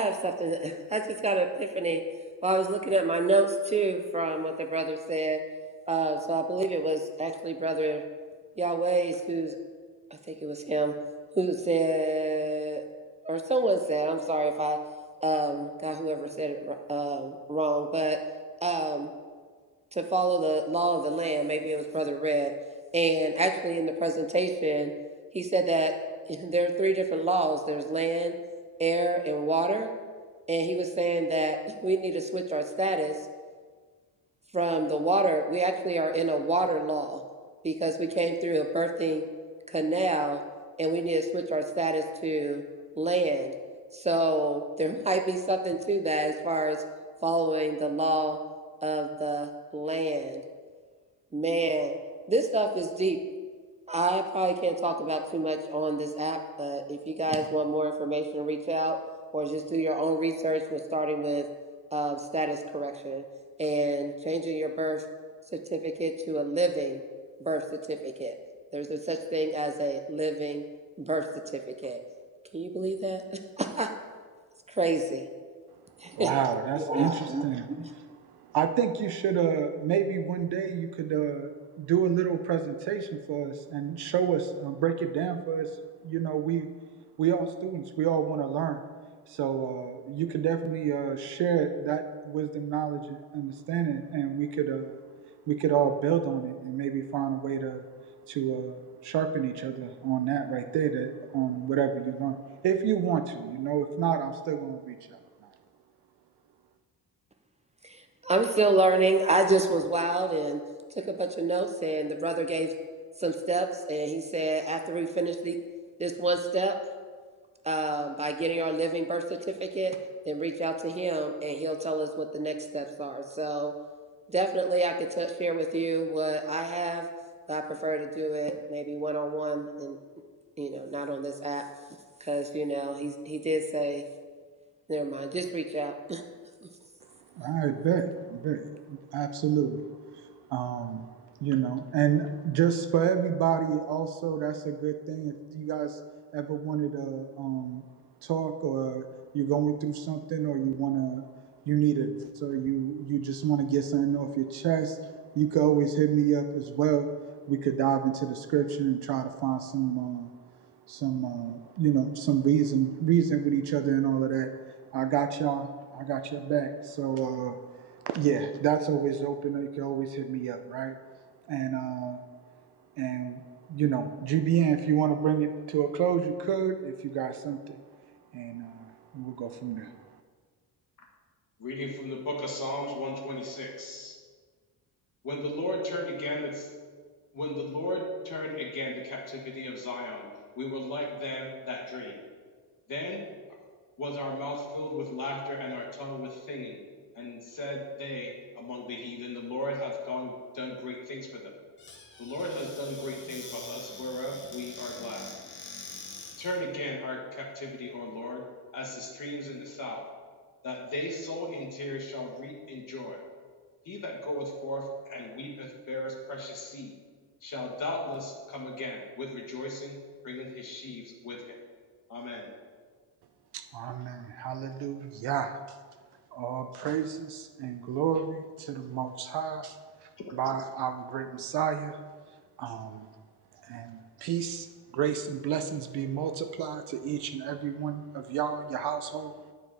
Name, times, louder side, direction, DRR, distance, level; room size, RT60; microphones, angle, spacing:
voice 1, 0.0-2.0 2.4-5.4 5.9-8.0 8.6-9.6 10.3-10.9 11.4-12.8 13.2-14.8 15.2-18.2 18.6-19.1 19.9-22.5 22.9-24.9 25.3-25.9 26.3-28.3 28.8-29.9 30.5-33.2 34.5-37.2 37.6-39.2 39.7-40.4 40.8-42.6 43.0-43.5 43.9-46.8 47.2-48.4 48.8-50.4 51.3-52.0 52.3-53.2 53.9-59.0 59.3-61.5 61.9-63.2 63.6-65.0 65.5-67.0 67.4-68.3 68.7-70.6 71.0-71.3 71.5-72.0 72.5-73.9 74.7-75.2 76.0-76.3 76.7-77.4 77.7-77.9 107.8-110.6 110.9-112.7 113.2-115.6 116.0-116.7 117.6-120.0 120.3-123.7 124.3-127.1 127.5-130.0 130.6-131.6 132.2-134.0 134.9-136.2 136.6-136.7, right 2 dB, 20° right, 7 dB, 0.3 m, -28 dB
voice 2, 76.1-78.0 78.3-81.5 81.8-85.7 86.0-86.7 87.2-88.8 89.3-95.0 95.5-97.8 98.3-102.4 102.6-105.2 137.3-139.8 140.1-140.2 140.5-141.1 141.4-146.0 146.3-147.8 148.2-149.1 149.3-151.2 151.7-155.0 155.3-157.1 157.5-160.3 160.9-164.5 164.9-171.0 171.5-172.2 173.0-173.4 173.7-177.8 178.3-179.9 223.5-225.6 226.3-229.8 230.3-232.0 232.6-233.1 233.6-234.7 234.9-239.3, right 9 dB, 70° right, 8 dB, 0.6 m, -29 dB
voice 3, 181.6-184.2 185.2-186.7 187.3-190.3 190.5-192.2 192.9-193.2 194.0-196.8 197.1-201.5 202.2-205.3 206.4-208.4 208.7-210.0 210.6-213.2 213.8-216.9 217.4-221.6 222.1-222.5, left 1 dB, 50° left, 1 dB, 1.4 m, -36 dB
Squeak / Cupboard open or close, 201.8-206.6, left 3 dB, 25° left, 0.9 m, -45 dB
9.2 x 4.6 x 4.6 m, 1.6 s
cardioid pair, 140°, 41 cm